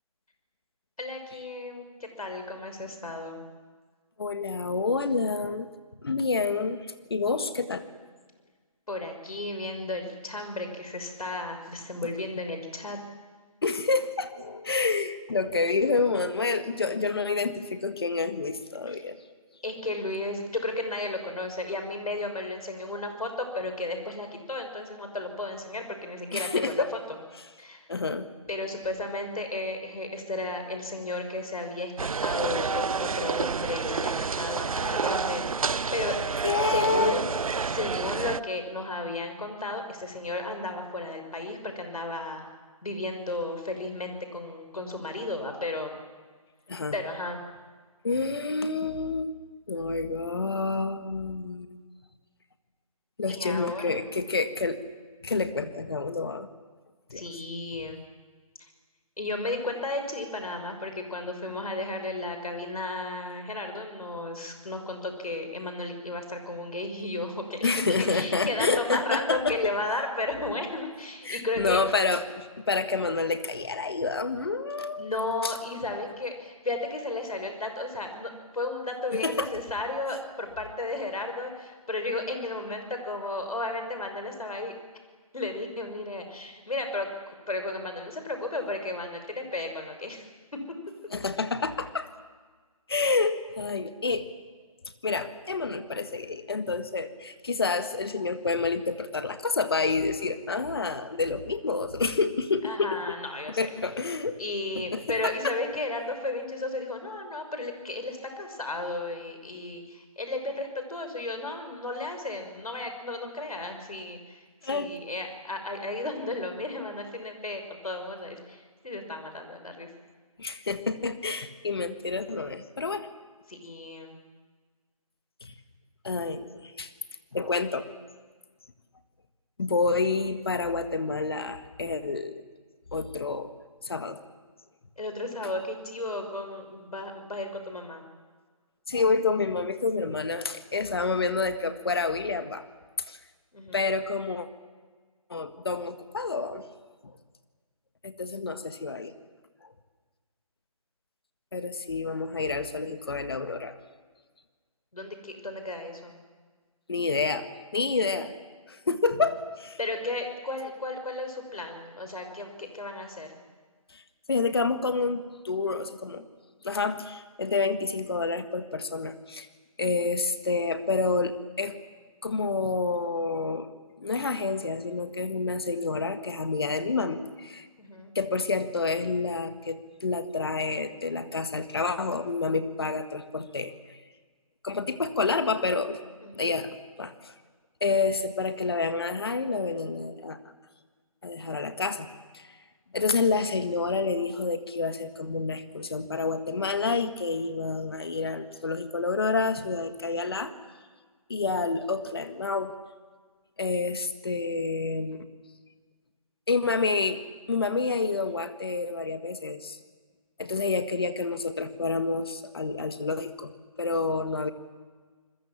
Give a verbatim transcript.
Hola Kim, ¿qué tal? ¿Cómo has estado? Hola, hola. Bien. ¿Y vos qué tal? Por aquí viendo el chambre que se está desenvolviendo en el chat. Lo que dijo Manuel, yo, yo no identifico quién es Luis todavía. Es que Luis, yo creo que nadie lo conoce y a mí medio me lo enseñó en una foto, pero que después la quitó, entonces no te lo puedo enseñar porque ni siquiera tengo la foto. Ajá. Pero supuestamente eh, eh, este era el señor que se había escapado de otro hombre en el chat. Este, pero según, según lo que nos habían contado, este señor andaba fuera del país porque andaba viviendo felizmente con, con su marido, ¿va? Pero, Ajá. pero ajá. Mm, Oh my God. Los Y chismes ahora, que, que, que, que, que le cuentan a uno. ah. Dios. sí. Y yo me di cuenta de chiripa nada más porque cuando fuimos a dejarle la cabina a Gerardo nos, nos contó que Emanuel iba a estar con un gay y yo, ok, qué dato más random que le va a dar, pero bueno. Y creo que No, pero para que Manuel le cayera ahí, va. Mm. no, y sabes que, fíjate que se le salió el dato, o sea, no- fue un dato bien necesario por parte de Gerardo, pero digo, en el momento como obviamente Manuel estaba ahí, le dije, mire, mira, pero, pero con Manuel no se preocupe porque Manuel tiene pegue con lo que Ay, y mira, Emanuel parece gay, entonces quizás el señor puede malinterpretar las cosas, va y decir, ah, de los mismos. Ajá, no, yo sé. Y, pero, y sabes que Gerardo fue bien chistoso y dijo, no, no, pero él, que él está casado y, y él es bien respetuoso. Y yo, no, no le hace, no, vaya, no, no crea. Si, si eh, a- a- ahí donde lo mire, Manuel tiene fe con todo el mundo. Y sí, se estaba matando de la risa. Y mentiras no es. Pero bueno, Sí, ay, te cuento. Voy para Guatemala el otro sábado. el otro sábado, qué chivo, con, va, vas a ir con tu mamá. Sí, voy con mi mamá y con mi hermana. Estábamos viendo de que fuera William, va. Ujú. Pero como como don ocupado, va. Entonces no sé si va a ir. Pero sí, vamos a ir al zoológico de la Aurora. ¿Dónde, qué- dónde queda eso? Ni idea, ni idea. Pero qué, cuál, cuál, cuál es su plan? O sea, ¿qué, qué, qué van a hacer? Fíjate que vamos con un tour, o sea, como, ajá, es de veinticinco dólares por persona. Este, pero es como, no es agencia, sino que es una señora que es amiga de mi mamá, Ujú. que por cierto es la que la trae de la casa al trabajo. Mi mami paga transporte como tipo escolar, va, pero Ujú. ella va. Este, para que la vayan a dejar y la vengan a, a- a dejar a la casa. Entonces la señora le dijo de que iba a hacer como una excursión para Guatemala y que iban a ir al Zoológico La Aurora, Ciudad de Cayala y al Oakland Mall. Este, y mami, mi mami ha ido a Guate varias veces. Entonces ella quería que nosotras fuéramos al, al zoológico, pero no había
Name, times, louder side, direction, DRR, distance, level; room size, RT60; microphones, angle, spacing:
voice 1, 1.0-3.4 8.9-13.0 18.9-19.0 19.6-26.7 27.6-27.9 28.5-36.2 36.7-37.2 37.6-42.5 42.8-46.0 46.9-47.4 53.3-53.9 57.1-58.0 58.6-58.7 59.2-67.7 68.1-71.8 75.0-84.7 85.3-90.3 102.6-103.7 104.4-119.9 123.5-124.2 135.0-138.1 143.5-143.8 154.9-156.2 159.8-163.4 177.8-178.1 186.2-186.5, left 2 dB, 80° left, 6 dB, 5.9 m, -34 dB
voice 2, 4.2-5.7 6.0-6.8 7.1-7.8 13.6-19.2 26.3-26.9 27.9-28.3 36.4-37.2 46.7-46.9 48.0-49.4 49.7-51.7 53.2-54.8 55.2-56.5 57.1-57.2 67.6-69.7 71.2-75.1 75.4-75.5 79.1-79.5 91.1-92.1 92.9-94.3 95.0-103.2 103.6-104.4 104.7-105.5 114.6-114.9 120.4-123.1 125.4-125.5 126.0-126.9 127.3-127.9 129.6-132.4 132.9-133.5 133.8-134.2 138.9-142.6 143.1-143.2 143.7-144.5 145.3-146.6 147.0-147.1 148.0-149.1 151.5-153.8 156.9-157.5 157.7-158.3 158.7-159.8 163.9-164.0 164.3-166.3 166.6-169.5 169.8-171.8 172.2-173.7 174.0-177.7 178.1-183.7 184.6-186.0 186.3-187.3 187.8-190.4 191.2-192.1 192.3-192.5 192.9-200.5 201.3-202.7 203.6-205.3 206.5-209.8 210.4-213.5 213.8-214.5, left 4 dB, 40° left, 10 dB, 1.7 m, -28 dB
sound 1, 32.0-38.4, right 5 dB, 70° right, 0.6 m, -29 dB
28.0 x 21.5 x 7.4 m, 1.5 s
figure-of-eight pair, 175°, 19 cm